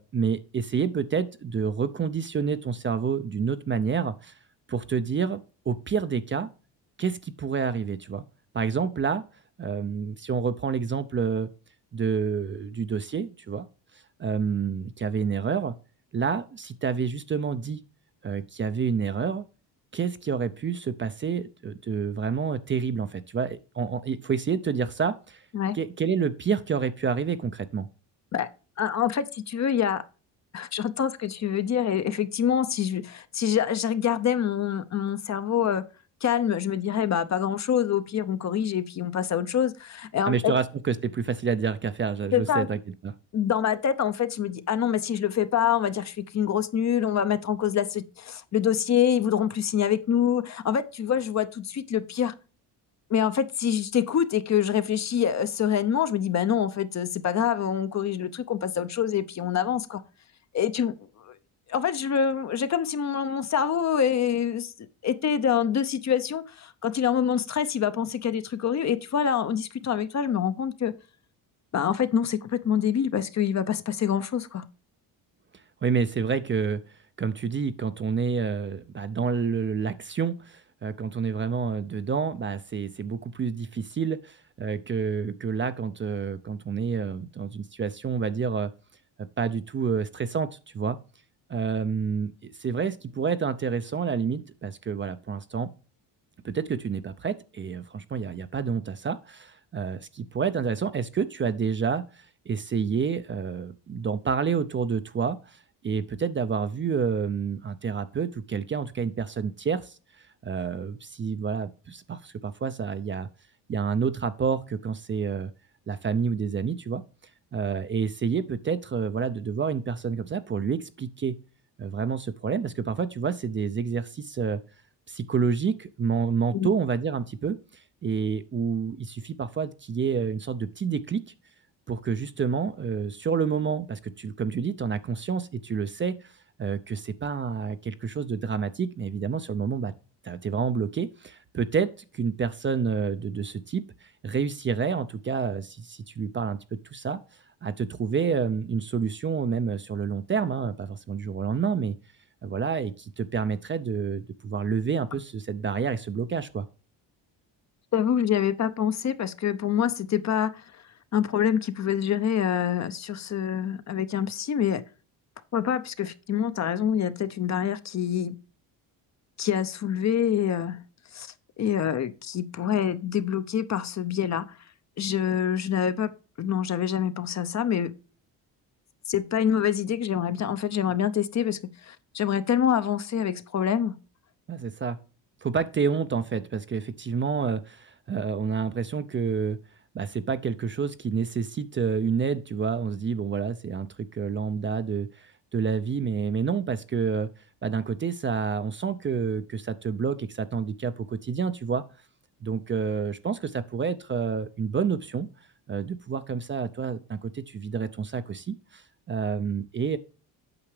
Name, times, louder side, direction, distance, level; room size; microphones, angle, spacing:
voice 1, 0.0-4.3 4.7-6.5 7.0-8.2 8.5-9.2 9.6-11.5 11.9-13.7 14.2-15.8 16.1-17.8 18.2-19.4 19.9-25.4 25.7-27.9 40.2-43.1 75.8-76.8 77.2-88.7 89.2-91.0 91.5-95.7 96.4-105.6 105.8-110.0 110.4-113.3 113.7-115.5 115.9-117.0 117.5-121.4 121.8-124.6 125.1-131.2 131.9-136.3 136.6-139.9 140.2-146.6 146.9-147.2 147.6-152.0 152.4-156.7 184.5-185.0 185.4-189.6 189.9-197.3 197.6-201.8 202.4-205.3 205.7-210.0, right 6 dB, 30° right, 0.5 m, -28 dB
voice 2, 28.8-30.0 30.5-35.9 36.2-40.5 42.3-42.7 43.3-52.3 53.1-60.0 60.5-60.9 61.2-61.3 61.7-64.7 65.0-70.9 71.7-74.7 126.5-126.7 157.9-160.6 161.1-164.8 165.5-168.4 169.4-170.8 171.1-171.3 171.6-174.4 175.0-177.9 179.1-184.0, left 9 dB, 40° left, 0.7 m, -26 dB
8.7 x 5.7 x 3.2 m
cardioid pair, 95°, 43 cm